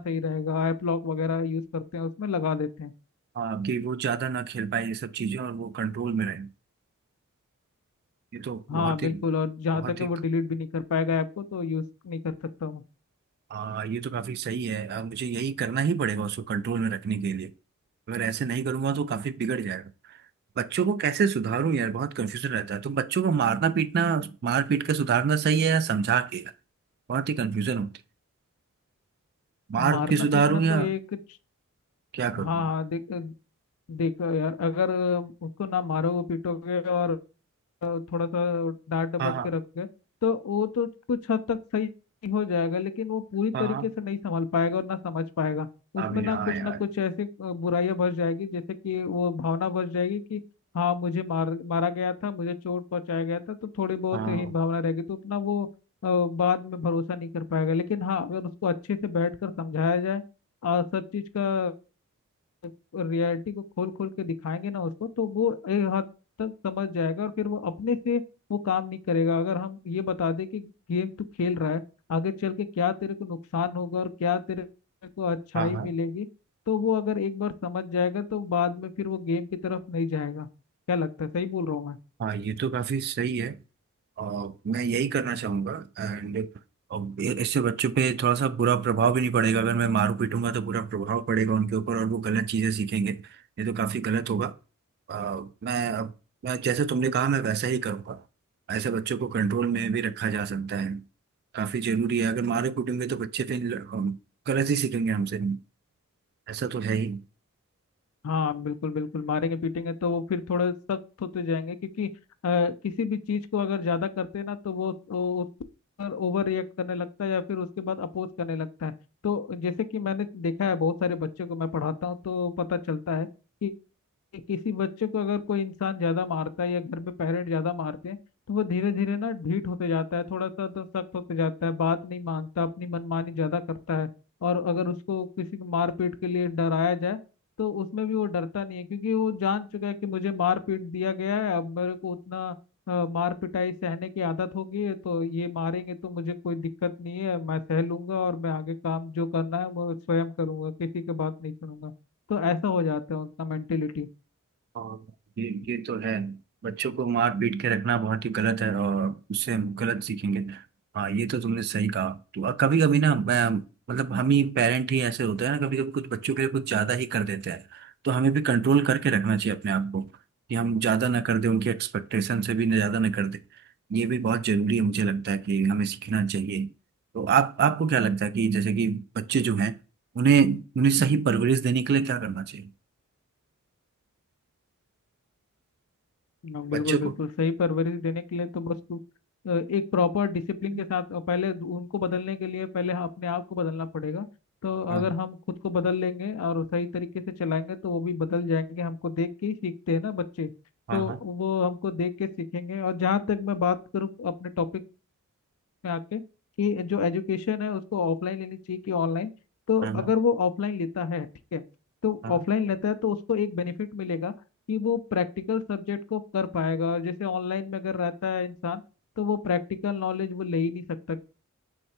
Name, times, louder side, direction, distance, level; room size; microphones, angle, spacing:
voice 1, 0.0-2.9 8.7-12.4 12.6-12.8 29.8-31.2 32.4-33.3 33.9-37.2 37.8-39.9 40.2-41.9 42.2-45.7 45.9-50.4 50.7-55.7 56.0-60.2 60.6-61.7 62.9-66.0 66.4-68.2 68.5-71.1 71.4-71.8 72.1-74.7 75.2-76.3 76.7-80.5 80.9-82.0 108.2-112.1 112.4-115.5 116.0-118.9 119.2-123.3 123.6-123.7 124.3-128.2 128.5-134.1 134.4-137.2 137.6-142.6 142.9-151.9 152.3-154.1 186.4-189.0 189.4-194.3 194.6-195.4 195.6-200.5 200.9-204.8 205.8-206.2 206.6-209.3 209.7-211.6 212.0-214.3 214.7-218.8 219.2-221.2, left 6 dB, 80° left, 0.4 m, -28 dB
voice 2, 3.4-6.5 8.3-9.2 9.8-9.9 13.5-17.5 18.1-19.9 20.6-26.5 27.1-27.9 29.7-30.9 32.1-32.7 39.2-39.5 43.5-43.9 46.0-46.8 54.1-54.5 75.5-75.9 82.2-83.6 84.2-86.5 86.9-93.2 93.6-94.5 95.1-96.1 96.4-98.2 98.7-101.0 101.5-104.2 104.5-105.6 106.5-107.2 154.8-155.0 155.4-160.6 160.9-170.1 170.5-173.4 173.9-176.7 177.1-179.8 180.2-182.7 186.7-187.1 190.7-190.8 194.9-195.1 200.9-201.2 209.8-210.1 212.2-212.4, right 6 dB, 50° right, 0.3 m, -26 dB
3.3 x 3.2 x 4.2 m
head